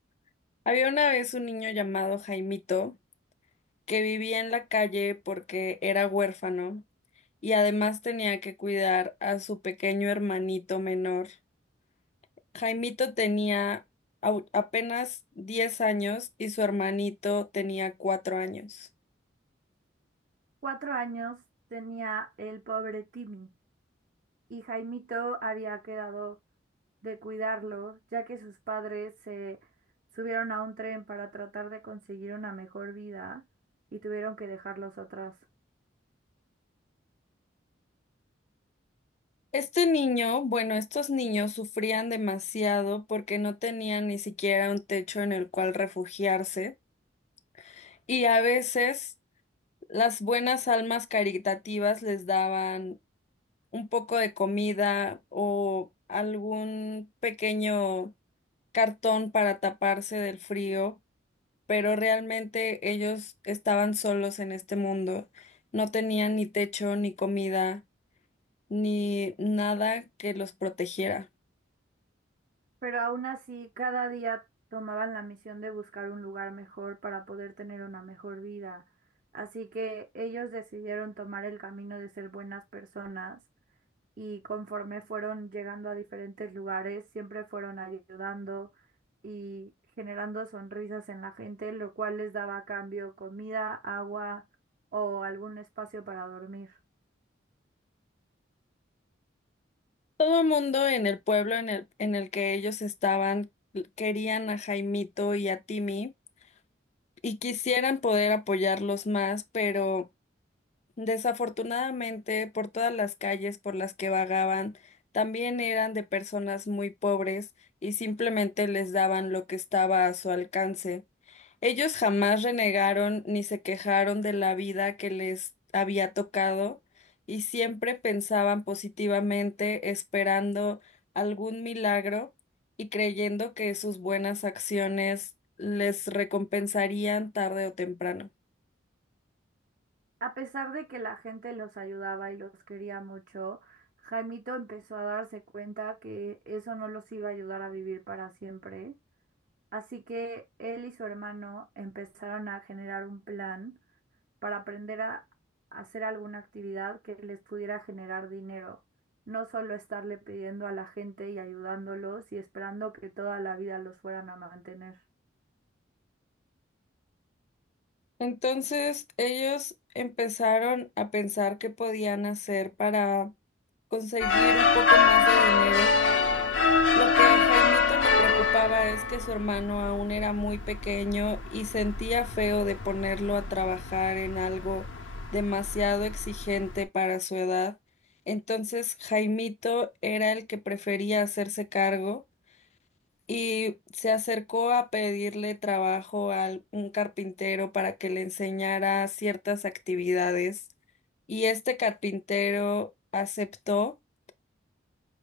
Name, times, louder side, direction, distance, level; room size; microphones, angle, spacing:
voice 1, 0.7-3.0 3.9-6.8 7.4-11.3 12.5-13.8 14.2-18.9 39.5-46.7 47.6-49.1 49.9-53.0 53.7-58.1 58.7-60.9 61.7-67.8 68.7-71.3 100.2-103.5 103.7-106.1 107.2-110.1 111.0-114.8 115.1-117.5 117.8-121.0 121.3-125.5 125.7-126.8 127.3-130.8 131.2-132.3 132.8-135.3 135.6-138.3 168.2-173.3 173.9-176.0 176.9-184.9 185.3-187.8 188.3-192.2 193.3-200.6 201.3-203.9, left 4 dB, 35° left, 0.4 m, -28 dB
voice 2, 20.6-21.4 21.7-23.5 24.5-26.4 27.0-29.6 30.1-33.4 33.9-35.4 72.8-74.4 74.7-78.8 79.3-83.4 84.2-88.7 89.2-89.7 90.0-94.4 94.9-96.8 140.2-148.9 149.7-153.8 154.4-155.2 155.7-158.8 159.3-165.0, right 4 dB, 45° right, 0.5 m, -37 dB
sound 1, 174.2-186.8, left 6 dB, 75° left, 0.6 m, -25 dB
5.1 x 2.1 x 3.3 m
head